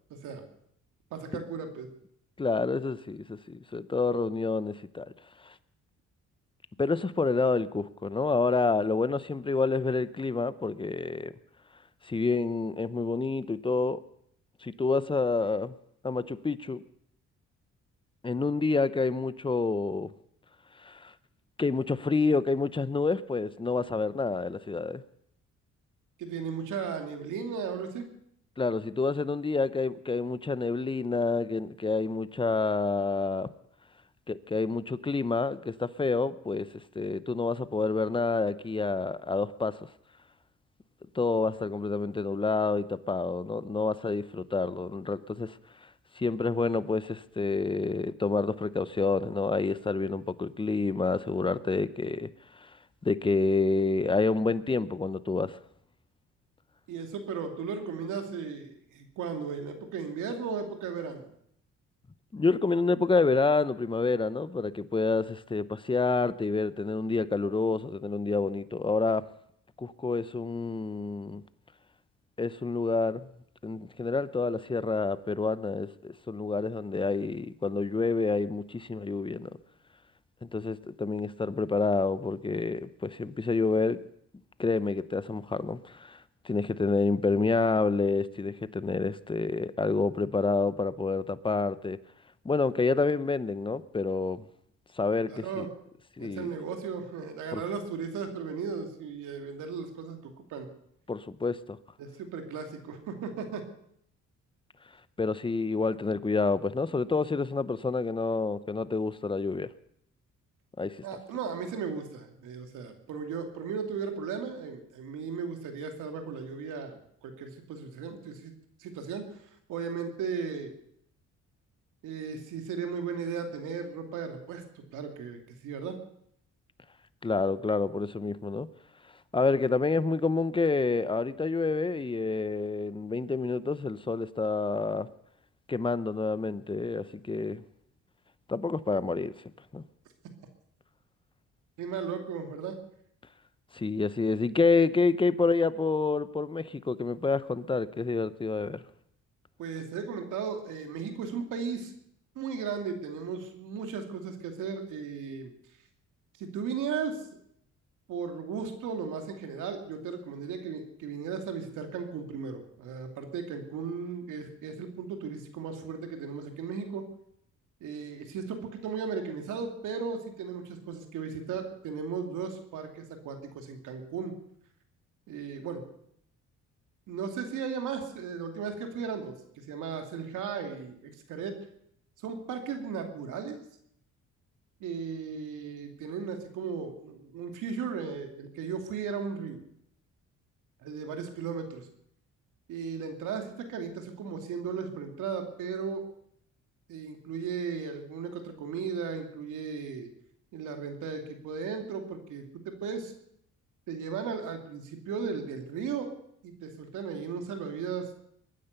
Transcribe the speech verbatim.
O sea, para sacar cura, pues. Claro, eso sí, eso sí, sobre todo reuniones y tal. Pero eso es por el lado del Cusco, ¿no? Ahora, lo bueno siempre igual es ver el clima, porque si bien es muy bonito y todo, si tú vas a, a Machu Picchu, en un día que hay mucho, que hay mucho frío, que hay muchas nubes, pues no vas a ver nada de la ciudad, ¿eh? Que tiene mucha neblina o algo así. Claro, si tú vas en un día que hay, que hay mucha neblina, que, que hay mucha, que, que hay mucho clima, que está feo, pues este, tú no vas a poder ver nada de aquí a, a dos pasos. Todo va a estar completamente nublado y tapado, ¿no? No vas a disfrutarlo. Entonces, siempre es bueno, pues, este, tomar dos precauciones, ¿no? Ahí estar viendo un poco el clima, asegurarte de que, de que haya un buen tiempo cuando tú vas. Y eso, pero tú lo recomiendas eh, cuando, en época de invierno o época de verano. Yo recomiendo una época de verano, primavera, ¿no? Para que puedas, este, pasearte y ver, tener un día caluroso, tener un día bonito. Ahora, Cusco es un, es un lugar, en general toda la sierra peruana es, es- son lugares donde hay, cuando llueve hay muchísima lluvia, ¿no? Entonces t- también estar preparado porque pues si empieza a llover, créeme que te vas a mojar, ¿no? Tienes que tener impermeables, tienes que tener este algo preparado para poder taparte. Bueno, aunque allá también venden, ¿no? Pero saber que si, Claro, es el si, negocio, eh, de por, agarrar a los turistas desprevenidos y eh, venderles las cosas que ocupan. por supuesto. Es súper clásico. Pero sí igual tener cuidado, pues, ¿no? Sobre todo si eres una persona que no, que no te gusta la lluvia. Ahí sí está. Ah, no, a mí sí me gusta. Eh, o sea, por, yo, por mí no tuviera problema. eh, a mí me gustaría estar bajo la lluvia, cualquier tipo de situación. si- situación. Obviamente, eh, sí sería muy buena idea tener ropa de repuesto. Claro que, que sí, ¿verdad? Claro, claro, por eso mismo, ¿no? A ver, que también es muy común que ahorita llueve y en veinte minutos el sol está quemando nuevamente, ¿eh? Así que tampoco es para morirse, pues, ¿no? Clima loco, ¿verdad? Sí, así es. ¿Y qué, qué, qué hay por allá por, por México que me puedas contar que es divertido de ver? Pues te he comentado, eh, México es un país muy grande, tenemos muchas cosas que hacer. eh, si tú vinieras por gusto, nomás en general, yo te recomendaría que, vi- que vinieras a visitar Cancún primero. Ah, aparte de Cancún, es, es el punto turístico más fuerte que tenemos aquí en México. Eh, sí está un poquito muy americanizado, pero sí tiene muchas cosas que visitar. Tenemos dos parques acuáticos en Cancún. Eh, bueno, no sé si haya más, eh, la última vez que fui eran dos, que se llama Selja y Xcaret. Son parques naturales que tienen así como un feature. Eh, el que yo fui era un río eh, de varios kilómetros. Y la entrada sí está carita, son como cien dólares por entrada, pero eh, incluye alguna que otra comida, incluye la renta de equipo de dentro, porque tú te puedes, te llevan al, al principio del, del río y te sueltan ahí en un salvavidas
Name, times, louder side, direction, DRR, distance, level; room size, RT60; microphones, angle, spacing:
voice 1, 1.1-1.9 26.2-28.1 56.9-61.3 95.3-95.7 96.2-100.7 102.0-103.6 111.0-118.5 118.8-119.4 119.7-120.7 122.0-124.6 124.9-126.0 141.8-142.8 149.6-151.9 152.4-155.5 156.4-157.2 158.1-167.1 167.8-174.3 175.3-175.8 177.1-181.6 182.2-183.6 184.8-189.6 190.8-191.9 192.7-196.0 196.9-200.1 200.5-203.1 203.9-206.1 206.4-208.1, right 6 dB, 85° right, 5 dB, 2.6 m, -36 dB
voice 2, 2.4-5.1 5.4-5.5 6.8-11.3 12.0-14.0 14.6-15.7 16.0-16.8 18.2-20.1 20.8-21.1 21.6-25.0 28.6-33.5 34.3-39.8 41.1-45.6 46.2-52.3 52.6-52.7 53.0-55.6 62.3-69.2 69.8-71.4 72.4-73.3 73.6-79.5 80.4-84.0 84.6-92.0 92.4-94.4 95.0-95.7 96.2-96.5 97.5-97.6 101.1-101.8 105.2-109.7 110.8-111.0 127.2-128.7 129.3-135.1 135.7-137.6 138.5-139.3 139.7-139.8 143.7-148.8, left 4 dB, 15° left, 16 dB, 0.7 m, -28 dB
22.0 x 9.8 x 6.7 m, 0.69 s
cardioid pair, 90°, 30 cm